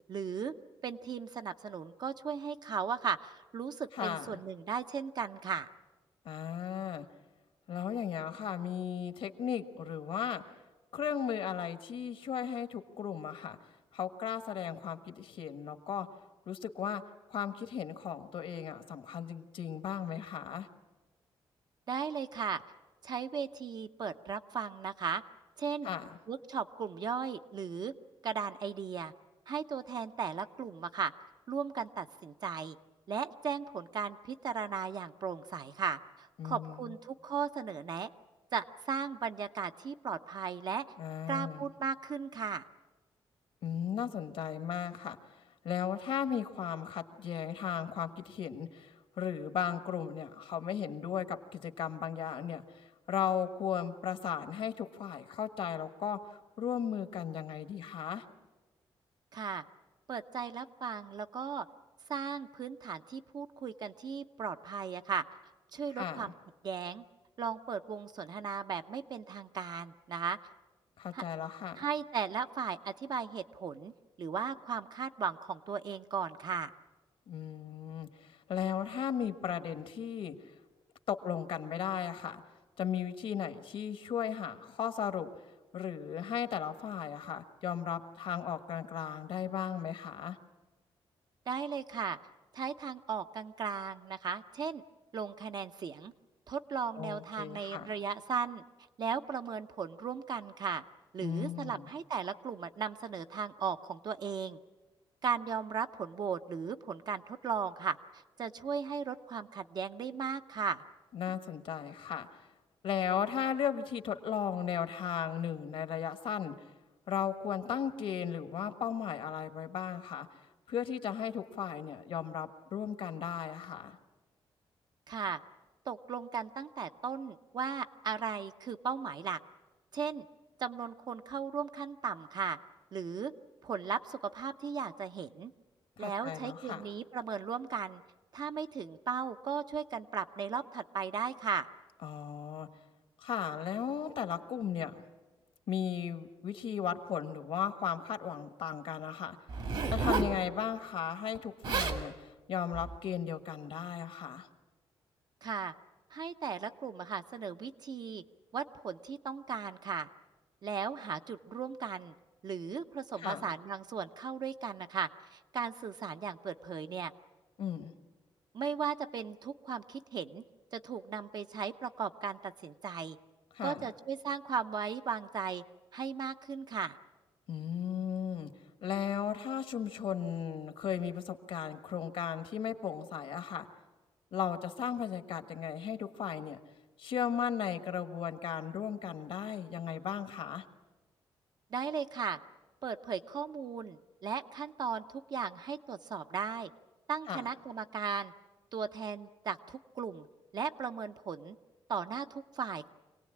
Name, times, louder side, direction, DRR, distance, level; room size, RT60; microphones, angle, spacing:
voice 1, 0.1-0.5 0.8-5.7 21.9-22.6 23.0-25.2 25.6-25.9 26.3-27.9 28.2-29.1 29.5-31.1 31.5-32.8 33.1-38.1 38.5-40.8 41.3-42.6 59.3-59.6 60.1-61.7 62.1-65.2 65.7-66.3 66.6-67.0 67.4-70.4 71.1-71.2 71.8-73.9 74.2-76.7 91.5-92.2 92.5-94.8 95.1-96.1 96.5-98.6 99.0-100.8 101.1-104.6 105.2-110.8 125.1-125.4 125.9-129.4 129.9-130.3 130.6-132.6 132.9-133.3 133.6-135.5 136.0-138.0 138.3-141.7 155.4-155.7 156.1-158.2 158.5-160.1 160.6-162.1 162.4-167.1 168.5-170.4 170.7-173.2 173.6-175.6 175.9-177.0 191.7-192.4 192.8-196.7 197.1-198.3 198.7-200.3 200.5-201.6 201.9-202.9, right 6 dB, 50° right, 9 dB, 0.7 m, -36 dB
voice 2, 3.9-4.4 6.2-7.1 7.7-10.4 10.9-13.6 13.9-16.1 16.5-17.0 17.3-20.7 25.8-26.1 36.4-36.9 41.0-41.7 43.6-58.3 65.9-66.3 71.0-71.8 77.3-80.3 81.1-82.4 82.8-85.3 85.7-90.4 96.9-97.9 101.2-101.9 111.1-112.3 112.8-116.7 117.1-120.3 120.7-124.0 136.0-136.8 142.0-142.7 143.2-145.0 145.7-149.4 149.9-154.5 163.2-163.5 167.6-167.9 173.5-173.9 177.5-178.5 178.8-183.7 184.3-186.6 187.0-190.6 197.3-197.4, left 8 dB, 75° left, 9 dB, 1.4 m, -36 dB
Zipper (clothing), 149.5-150.4 151.3-151.4 151.6-152.0 152.7-153.0, right 4 dB, 65° right, 2.2 m, -31 dB
26.0 x 18.5 x 8.6 m, 1.2 s
wide cardioid pair, 150°, 9 cm